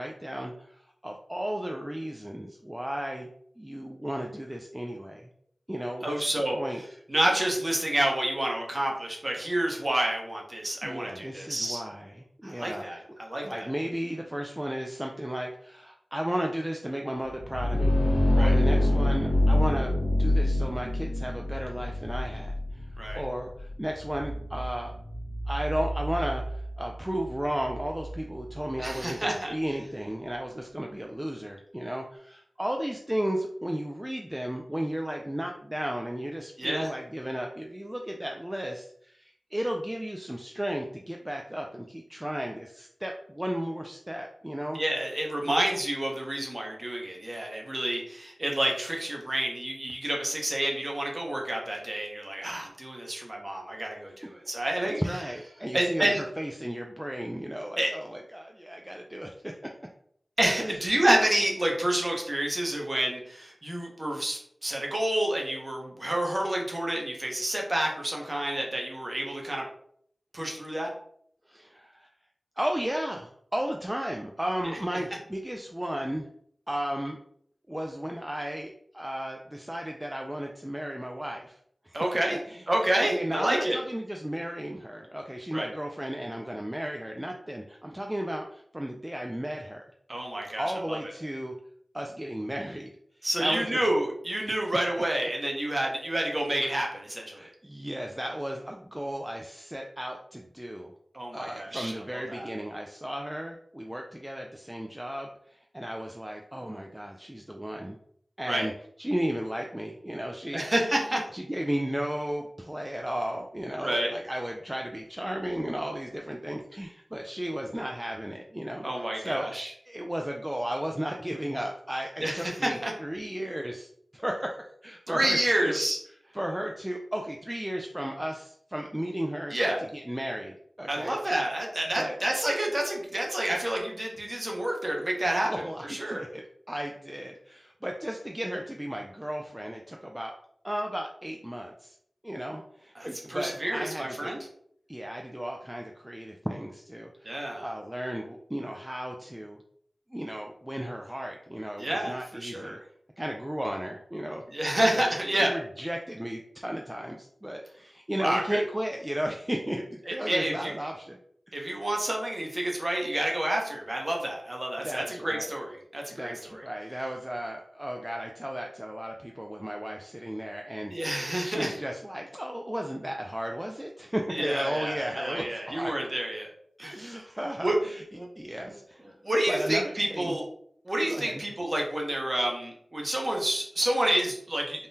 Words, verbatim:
Write down of all the reasons why you wanna do this anyway. You know, Oh, what's the so point? not just listing out what you want to accomplish, but here's why I want this. I want Yeah, to do this is this. why. I like Yeah. that. I like Like, that. maybe the first one is something like, "I wanna do this to make my mother proud of me." Or the Right. next one, "I wanna do this so my kids have a better life than I had." Right. Or next one, uh, "I don't I wanna, uh, prove wrong all those people who told me I wasn't gonna be anything and I was just gonna be a loser," you know? All these things, when you read them, when you're, like, knocked down and you're just feeling Yeah. like giving up, if you look at that list, it'll give you some strength to get back up and keep trying to step one more step, you know? Yeah, it it reminds you of the reason why you're doing it. Yeah, and it really it like tricks your brain. You you get up at six a m, you don't wanna go work out that day, and you're like, "Ah, I'm doing this for my mom. I gotta go do it." So I think That's right, and you and see, like, and her face in your brain, you know, like, eh "Oh my god, yeah, I gotta do it." do you have any, like, personal experiences of when you were s set a goal and you were hur hurtling toward it and you faced a setback or some kind that that you were able to kind of push through that? Oh, yeah, all the time. Um, my biggest one, um, was when I, uh, decided that I wanted to marry my wife. Okay, okay, Okay, I now I'm like not it. talking to just marrying her. Okay, she's my Right. girlfriend and I'm gonna marry her, not then. I'm talking about from the day I met her Oh my gosh, all I the way love it. to us getting married. So That you was just knew you knew right away, and then you had you had to go make it happen, essentially. Yes, that was a goal I set out to do. Oh my Uh, from gosh, the I love very that. beginning, I saw her, we worked together at the same job, and I was like, "Oh my god, she's the one." Right. And she didn't even like me, you know, she she she gave me no play at all, you know, Right. like I would try to be charming and all these different things, but she was not having it, you know. Oh my So gosh. it was a goal. I was not giving up. I it took me three years for her for three her to years. for her to okay, three years from us from meeting her Yeah. to getting married, I okay? love that. That that But that's like a that's a that's like I feel like you did you did some work there to make that happen, oh, for I sure. did, I did. But just to get her to be my girlfriend, it took about, uh, about eight months, you know? It's That's but I perseverance, had my to do friend. yeah, I had to do all kinds of creative things to, Yeah. uh, learn, w you know, how to, you know, win her heart, you know, it was Yeah, not for easy. sure. I kinda grew on her, you know? Like, Yeah, she yeah. rejected me ton of times, but, you know, you Wow, good. can't quit, you know? I Failure is if not you an option. if you want something and you think it's right, you gotta go after it, man. I love that. I love that. That's that's a That's great right. story. That's a great That's story. right. That was, uh oh god, I tell that to a lot of people with my wife sitting there, and Yeah. she's just like, "Oh, it wasn't that hard, was it?" Yeah, "Oh, yeah. yeah, it Oh, was yeah. You hard." weren't there yet. What Y w w yes. what do you But think another thing people what do you go think ahead. people like when they're, um when someone's someone is like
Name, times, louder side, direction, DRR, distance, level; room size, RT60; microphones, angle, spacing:
voice 1, 0.0-3.3 3.6-5.3 5.7-6.1 6.5-6.8 10.8-13.0 13.4-18.0 18.4-25.0 25.5-44.8 54.6-59.3 60.6-60.8 71.5-72.1 72.6-76.3 76.7-77.2 77.7-81.6 81.8-82.0 82.3-82.6 83.0-89.8 90.6-91.6 91.9-92.9 93.4-93.7 94.5-94.8 97.3-100.9 101.3-108.0 108.4-108.7 109.0-110.6 111.1-118.8 119.1-119.5 119.8-124.5 124.8-125.8 126.3-129.5 129.9-131.2 132.0-132.2 135.4-136.4 136.7-140.3 140.6-141.9 142.2-144.3 144.9-149.6 150.1-152.8 153.2-154.4 154.7-155.1 155.3-161.2 161.5-161.9 164.8-165.6 166.1-170.9 171.4-175.9 176.8-178.0 178.4-179.2 179.5-180.4 181.1-181.4, equal, 10° right, 1 dB, 0.3 m, -34 dB
voice 2, 6.0-6.6 7.1-11.8 12.4-13.7 18.4-18.5 23.0-23.2 28.8-29.5 36.6-36.9 44.7-55.0 55.7-56.2 57.8-57.9 60.4-69.6 70.3-70.9 81.9-82.4 82.7-83.8 85.5-85.7 90.1-91.0 93.2-97.5 101.1-102.5 108.5-108.7 110.5-111.2 113.8-114.1 118.8-119.7 122.2-122.9 125.1-126.0 129.5-129.8 130.9-135.5 135.9-136.2 143.0-144.4 147.2-147.7 151.8-152.2 152.4-152.8 154.5-155.5 158.2-158.6 160.1-160.8 161.5-166.6 170.9-171.8 174.3-176.5 176.8-177.2 177.6-177.7 178.1-178.3 179.2-180.4 180.8-184.9, right 1 dB, 35° right, 0 dB, 0.9 m, -29 dB
sound 1, 17.3-28.9, left 1 dB, 35° left, 0.8 m, -27 dB
3.5 x 2.2 x 2.7 m, 0.65 s
wide cardioid pair, 50°, 0 cm